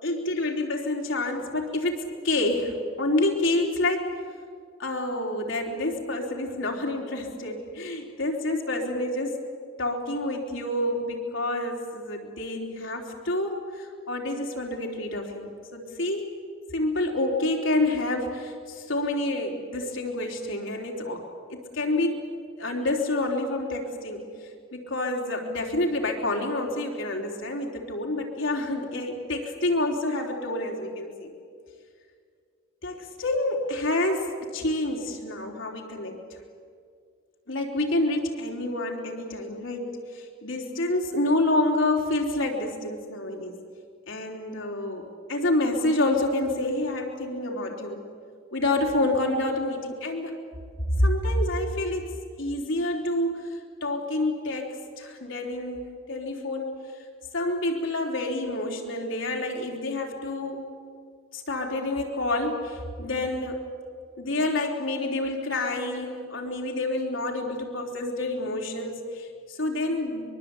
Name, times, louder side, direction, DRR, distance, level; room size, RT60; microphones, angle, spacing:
voice 1, 0.0-2.7 3.0-4.1 4.8-9.4 9.8-16.3 16.7-21.2 21.5-22.3 22.6-24.2 24.7-31.3 32.8-34.2 34.5-36.2 37.5-39.8 40.1-43.7 44.1-48.0 48.5-50.4 51.0-53.5 53.8-56.8 57.3-60.7 61.3-63.6 64.2-70.3, left 2 dB, 70° left, 1 dB, 3.7 m, -28 dB
23.5 x 22.5 x 8.5 m, 2.2 s
head